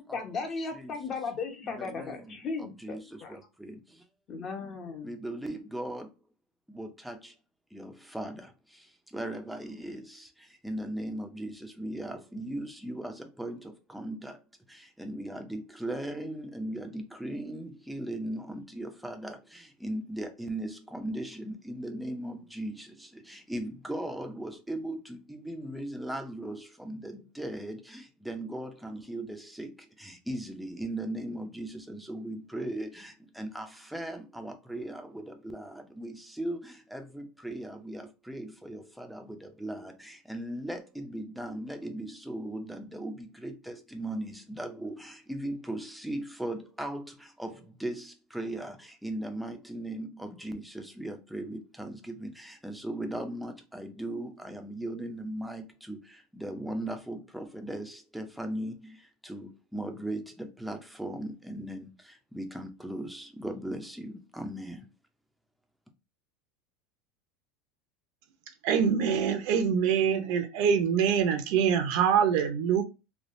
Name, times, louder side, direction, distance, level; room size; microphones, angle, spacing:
voice 1, 0.0-3.3 4.3-5.1, left 4 dB, 35° left, 0.8 m, -36 dB
voice 2, 0.5-1.1 1.6-4.1 5.0-6.1 6.7-7.4 7.7-14.4 14.7-64.9, right 1 dB, ahead, 0.5 m, -38 dB
voice 3, 68.6-72.8, right 7 dB, 65° right, 0.6 m, -24 dB
3.3 x 2.3 x 2.6 m
supercardioid pair, 135°, 0 cm